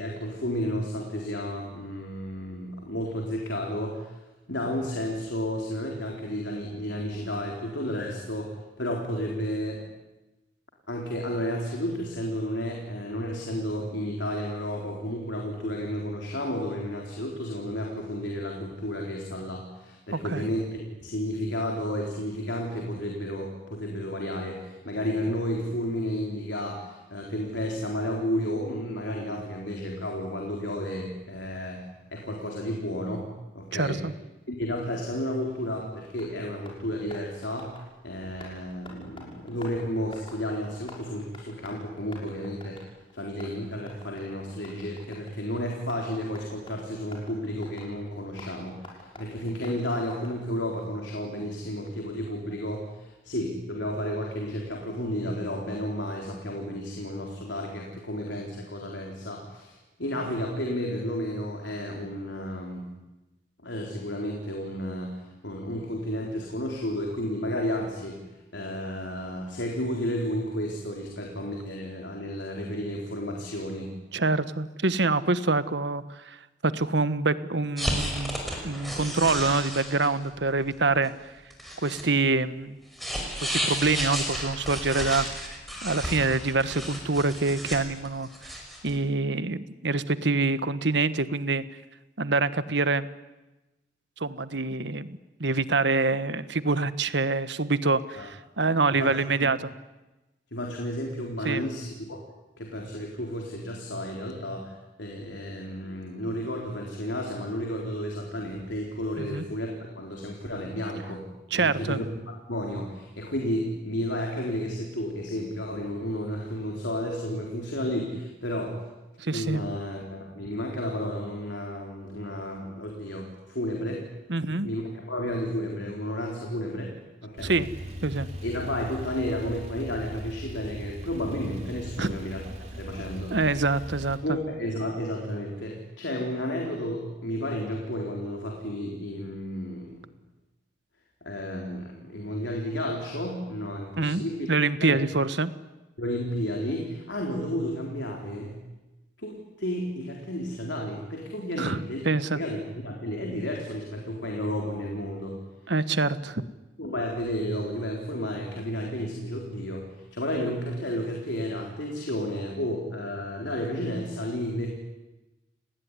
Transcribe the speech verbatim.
Ecco, il fulmine, nonostante sia mh, molto azzeccato, dà un senso sicuramente anche di dinami- dinamicità e tutto il resto, però potrebbe anche, allora, innanzitutto, essendo non è, eh, non essendo in Italia, in Europa, o comunque una cultura che noi conosciamo, dovremmo innanzitutto, secondo me, approfondire la cultura che sta là, perché Ok. ovviamente il significato e il significante potrebbero, potrebbero variare. Magari per noi il fulmine indica eh, tempesta, malaugurio, o magari in Africa invece, cavolo, quando piove eh, è qualcosa di buono, Certo. ok? Quindi in realtà, essendo una cultura, perché è una cultura diversa, ehm, dovremmo studiare innanzitutto sul, sul campo, comunque ovviamente tramite internet fare le nostre ricerche, perché non è facile poi scontrarsi su un pubblico che non conosciamo, perché finché in Italia o comunque in Europa conosciamo benissimo il tipo di pubblico, sì, dobbiamo fare qualche ricerca approfondita, però bene o male sappiamo benissimo il nostro target, come pensa e cosa pensa. In Africa, per me perlomeno, è un, eh, sicuramente un, un- un continente sconosciuto, e quindi magari anzi eh, sei più utile tu in questo rispetto a me eh, nel reperire informazioni. Certo, sì, sì, no, questo ecco, faccio come un, back- un- un controllo, no, di background per evitare questi, questi problemi, no, che possono sorgere da, alla fine delle diverse culture che, che animano i, i rispettivi continenti, e quindi andare a capire, insomma, di, di evitare figuracce subito, Guarda, eh, no, a ti livello faccio immediato. un, ti faccio un esempio Sì, banalissimo che penso che tu forse già sai in realtà, eh, ehm, non ricordo, penso in Asia, ma non ricordo dove esattamente, il colore del mhm. funerale quando sei un funerale è bianco, perché Certo, tipo è un matrimonio, e quindi mi vai a capire che se tu, esempio, apri un- uno, non so adesso come funziona lì, però sì, un, sì. eh, mi manca la parola, una, una, oddio, funebre, mi Mhm. manca proprio di funebre, un'onoranza funebre, ok? Sì, sì, sì. E la fai tutta nera come qua in Italia, capisci bene che probabilmente nessuno capirà che stai facendo. Eh, Esatto, esatto. Comunque, esa- esattamente. C'è un aneddoto, mi pare in Giappone, quando hanno fatto i, i- ehm, i mondiali di calcio, no, è Mm. Le possibile, Olimpiadi eh, forse? le Olimpiadi, hanno dovuto cambiare tutti i cartelli stradali, perché ovviamente il Pensa. significato dei cartelli è diverso rispetto a qua in Europa e nel mondo. Eh certo. Tu vai a vedere dopo, ti vai a informare e capirai benissimo, dici, oddio, cioè magari un cartello che a te era attenzione o eh, dare precedenza, lì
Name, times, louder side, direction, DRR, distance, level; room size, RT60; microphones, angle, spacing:
voice 1, 0.0-4.2 4.5-9.8 10.9-31.8 32.1-33.3 33.5-34.0 34.5-37.7 38.0-42.8 43.1-62.9 63.6-68.2 68.5-73.9 98.2-98.3 99.0-99.5 100.5-102.2 102.6-111.2 111.6-112.1 112.5-118.9 119.3-124.1 124.6-126.9 127.2-127.5 128.4-132.4 132.8-133.4 134.2-140.0 141.2-144.5 144.8-145.0 146.0-148.6 149.2-152.1 152.3-152.6 152.8-155.4 156.8-164.7, equal, 80° left, 1 dB, 4.1 m, -32 dB
voice 2, 20.1-20.4 33.7-34.1 74.1-76.4 76.6-78.4 78.6-81.3 81.8-82.8 83.4-85.6 85.8-88.5 88.8-91.6 92.2-93.1 94.2-99.7 101.4-101.6 109.2-109.4 111.5-112.0 119.2-119.6 124.3-124.7 127.4-127.7 128.0-128.3 132.0-132.1 133.3-134.2 144.0-144.2 144.5-145.5 151.6-151.8 152.0-152.4 155.7-156.4, right 3 dB, 70° right, 14 dB, 1.3 m, -26 dB
Tap, 35.2-50.7, left 2 dB, 30° left, 6.3 m, -49 dB
sound 1, 77.8-80.2 80.7-80.8 81.0-81.1 81.5-82.0 82.9-88.9, equal, ahead, 5.7 m, -32 dB
Male speech man speaking / Car / Idling, 127.4-134.2, equal, 35° right, 4.7 m, -39 dB
30.0 x 19.5 x 9.9 m, 1.1 s
head